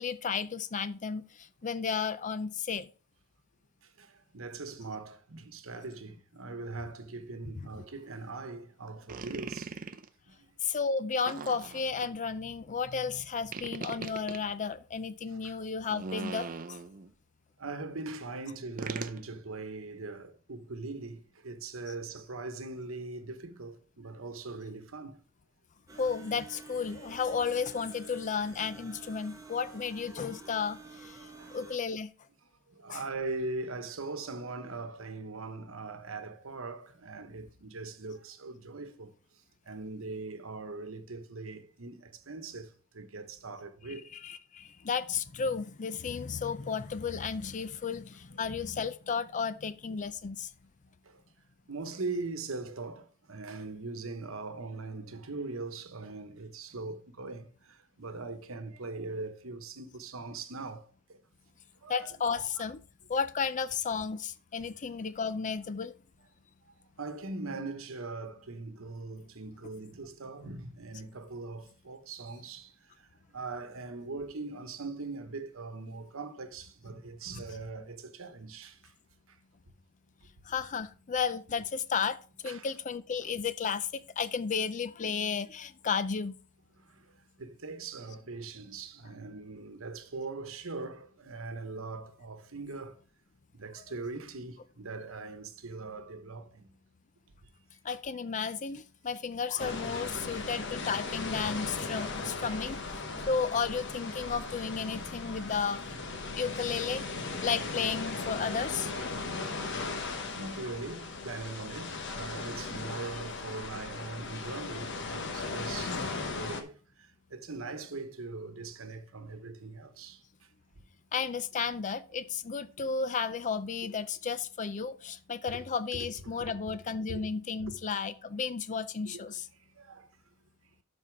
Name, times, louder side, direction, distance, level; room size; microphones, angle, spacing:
voice 1, 0.0-2.9 7.6-7.7 10.6-16.8 26.0-32.1 32.9-33.0 44.2-50.5 61.9-62.8 63.1-65.9 80.4-86.4 97.8-105.9 106.3-107.1 107.4-108.9 115.9-116.1 121.1-129.4, left 6 dB, 35° left, 0.5 m, -33 dB
voice 2, 3.8-9.7 10.3-10.5 15.3-15.6 17.6-25.2 31.4-31.5 32.7-39.1 39.7-44.1 48.3-48.4 51.0-51.2 51.7-61.2 61.8-62.7 67.0-78.9 79.3-79.4 82.5-82.7 86.8-93.0 93.5-96.7 100.1-100.4 101.2-101.3 102.5-102.6 103.2-103.3 104.9-105.1 105.4-105.6 110.4-120.2 125.5-125.6 126.0-126.8 127.1-127.2 127.6-127.7 129.0-129.2 129.7-130.1, right 3 dB, 70° right, 1.1 m, -41 dB
sound 1, 9.1-10.1 11.3-12.1 13.5-14.4 15.9-17.1 18.8-19.2, right 4 dB, 40° right, 0.6 m, -39 dB
sound 2, 25.9-31.8, right 4 dB, 15° right, 1.3 m, -50 dB
sound 3, 99.6-116.6, left 3 dB, 60° left, 1.2 m, -37 dB
12.0 x 4.3 x 4.7 m
head